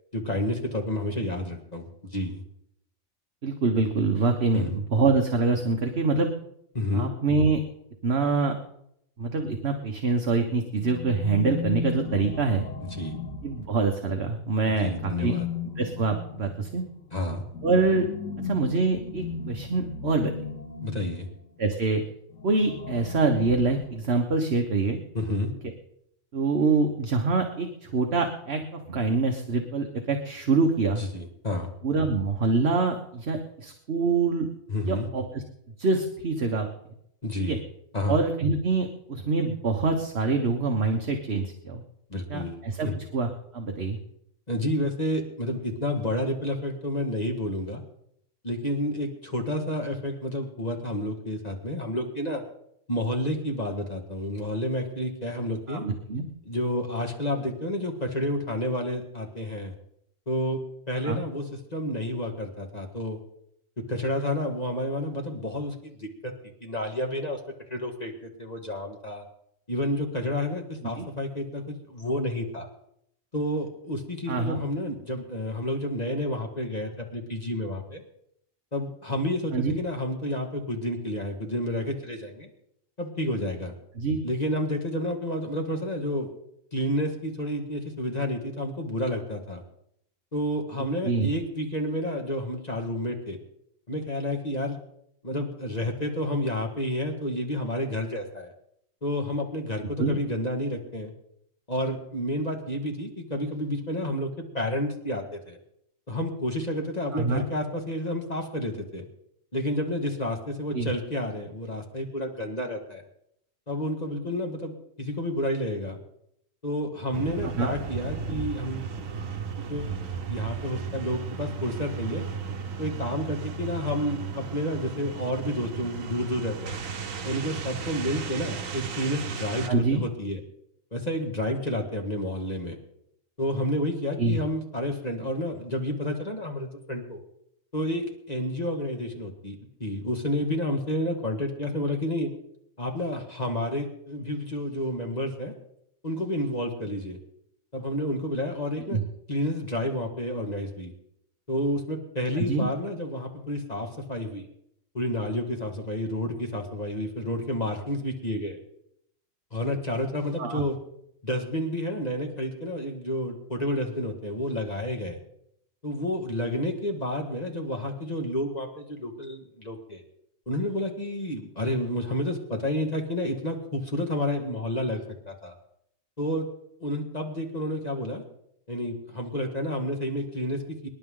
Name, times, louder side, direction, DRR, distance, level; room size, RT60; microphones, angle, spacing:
voice 1, 0.1-2.4 4.5-4.8 6.7-7.1 12.9-13.2 14.8-15.5 17.1-17.4 20.8-21.3 25.1-25.5 31.0-31.7 34.7-35.1 37.2-37.6 37.9-38.2 42.1-42.9 44.5-47.8 48.4-52.4 52.9-55.8 56.4-59.7 60.3-60.6 60.9-63.2 63.9-66.3 66.6-67.4 67.7-69.2 69.7-72.7 73.3-78.0 78.7-82.5 83.0-83.7 84.2-86.3 86.7-89.6 90.3-93.4 93.9-94.8 95.2-98.5 99.0-101.1 101.7-105.6 106.1-109.1 109.5-113.0 113.7-116.0 116.6-118.9 119.7-120.0 120.3-122.3 122.8-126.8 127.2-130.4 130.9-132.8 133.4-137.2 137.7-142.3 142.8-145.5 146.0-147.2 147.7-149.0 149.3-150.9 151.5-154.5 154.9-158.6 159.5-160.8 161.2-165.2 165.8-170.0 170.5-175.0 175.3-175.5 176.2-176.4 176.8-178.2 178.7-180.9, left 1 dB, 30° left, 2 dB, 2.0 m, -30 dB
voice 2, 3.4-6.3 6.9-7.6 8.0-8.5 9.2-12.7 13.4-15.3 15.8-16.9 17.6-18.1 18.4-20.3 21.6-22.0 22.4-25.0 26.3-31.0 31.8-34.5 34.8-35.4 35.8-36.7 37.4-37.6 38.1-41.8 42.3-44.0 55.7-56.3 61.0-61.2 71.0-71.1 74.3-74.6 79.5-79.7 84.0-84.2 91.0-91.3 100.0-100.2 107.1-107.4 110.7-110.9 117.4-117.7 129.7-130.0 134.2-134.4 148.9-149.0 152.4-152.7 160.4-160.6, right 3 dB, 50° right, 3 dB, 1.4 m, -25 dB
sound 1, 10.7-14.1 14.7-21.3 22.3-24.3, left 5 dB, 75° left, 2.2 m, -36 dB
sound 2, 117.1-129.7, right 6 dB, 75° right, 1.4 m, -35 dB
25.5 x 11.0 x 3.8 m, 0.74 s
omnidirectional pair, 1.4 m